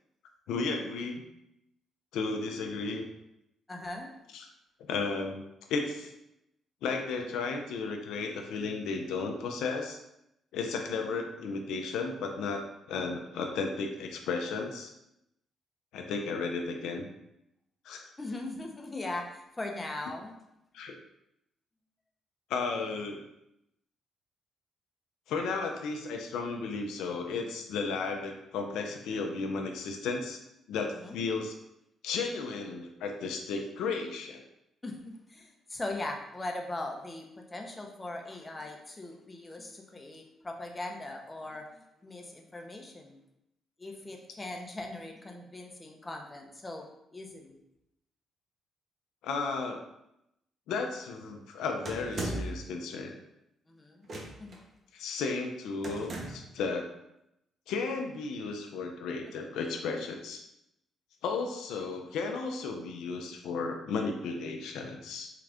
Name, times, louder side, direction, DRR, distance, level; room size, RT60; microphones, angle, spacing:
voice 1, 0.5-1.2 2.1-3.0 4.3-4.5 4.9-5.4 5.7-6.1 6.8-10.0 10.5-14.9 15.9-17.1 17.8-18.1 20.7-21.0 22.5-23.2 25.3-30.4 30.7-31.5 32.0-34.4 49.2-49.8 50.7-53.1 54.9-56.9 57.7-60.4 61.2-65.3, left 4 dB, 85° left, 3 dB, 0.4 m, -34 dB
voice 2, 3.7-4.1 18.2-20.4 30.9-31.2 34.8-43.2 43.8-46.9 47.1-47.6 53.7-54.1 54.4-54.6, left 2 dB, 20° left, 2 dB, 0.6 m, -40 dB
sound 1, 51.8-52.7 54.0-54.6 55.8-56.5, right 1 dB, 45° right, 0.8 m, -37 dB
3.7 x 2.4 x 3.3 m, 0.83 s
cardioid pair, 90°, 0 cm